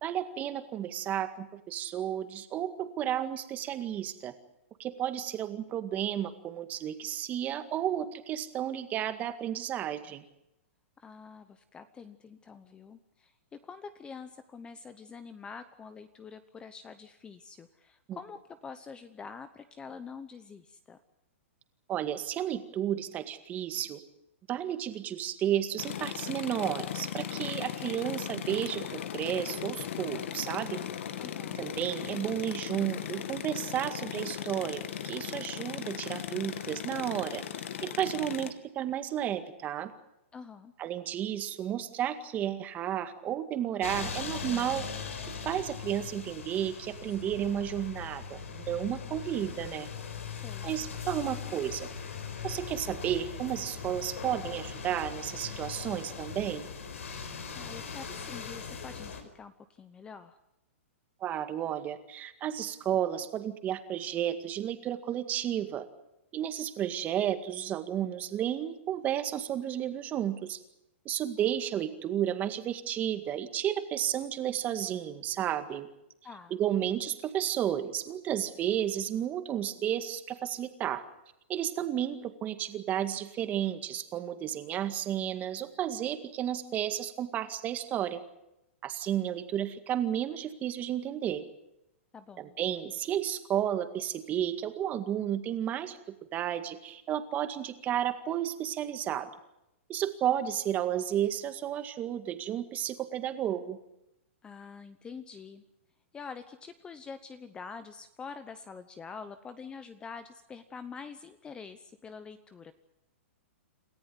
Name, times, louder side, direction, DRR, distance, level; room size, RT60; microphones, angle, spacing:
voice 1, 0.0-4.3 4.8-10.2 18.1-18.2 21.9-24.0 24.5-30.8 31.6-37.4 37.8-39.9 40.8-44.9 45.5-49.9 50.6-51.9 52.4-56.7 61.2-65.9 66.3-70.6 71.1-75.9 76.5-81.0 81.5-88.2 88.8-91.4 92.4-96.0 96.3-99.3 99.9-103.8, right 10 dB, 25° right, 9 dB, 1.9 m, -32 dB
voice 2, 11.0-21.0 31.2-31.7 40.3-40.7 50.3-50.8 57.1-60.4 76.2-76.6 92.1-92.6 104.4-105.6 106.1-112.7, left 5 dB, 15° left, 12 dB, 0.9 m, -46 dB
sound 1, 25.8-38.5, left 9 dB, 65° left, 2.1 m, -38 dB
sound 2, 43.8-59.2, left 6 dB, 85° left, 4.6 m, -40 dB
28.0 x 14.0 x 9.7 m, 0.87 s
hypercardioid pair, 150°, 7 cm